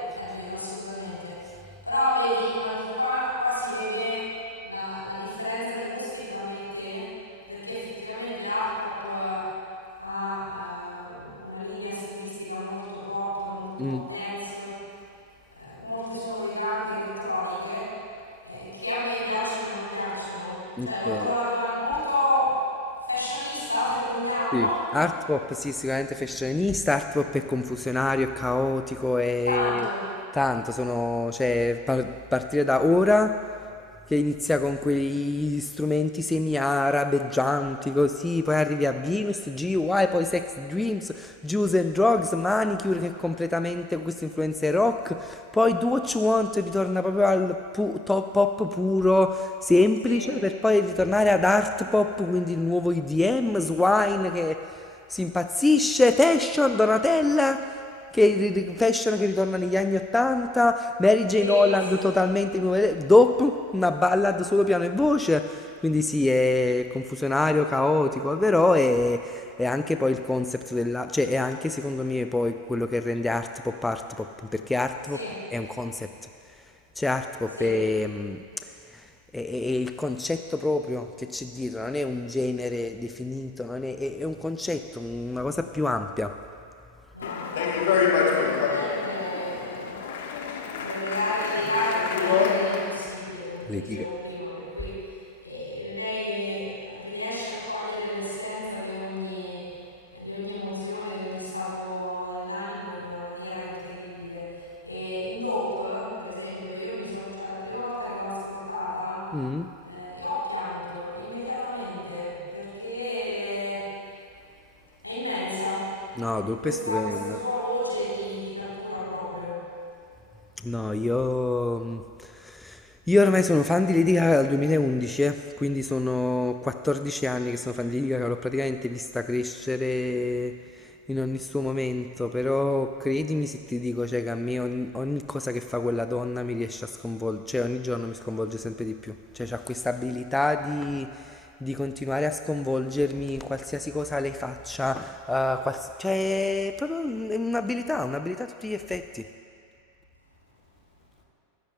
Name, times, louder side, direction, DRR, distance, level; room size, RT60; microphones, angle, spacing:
voice 1, 0.0-1.5 1.8-4.3 4.6-7.1 7.5-9.5 10.0-14.8 15.5-17.9 18.4-22.6 23.0-25.2 29.5-30.1 50.1-50.3 61.3-61.8 75.1-75.3 77.6-77.8 87.1-90.0 90.7-95.0 95.4-99.7 100.1-104.5 104.8-109.3 109.8-113.9 115.0-116.0 116.6-119.6, left 1 dB, 85° left, -5 dB, 3.7 m, -31 dB
voice 2, 20.8-21.3 24.5-29.9 30.3-33.4 34.1-54.6 55.1-57.7 58.1-74.3 74.5-75.2 75.5-76.1 77.0-78.4 79.3-86.3 93.7-94.1 109.3-109.7 116.2-117.4 120.6-122.0 122.4-122.8 123.1-130.5 131.1-149.3, left 2 dB, 5° left, 7 dB, 0.4 m, -25 dB
Speech, 87.2-93.0, left 6 dB, 55° left, 1.2 m, -26 dB
23.5 x 13.0 x 2.2 m, 2.3 s
figure-of-eight pair, 90°, 0 cm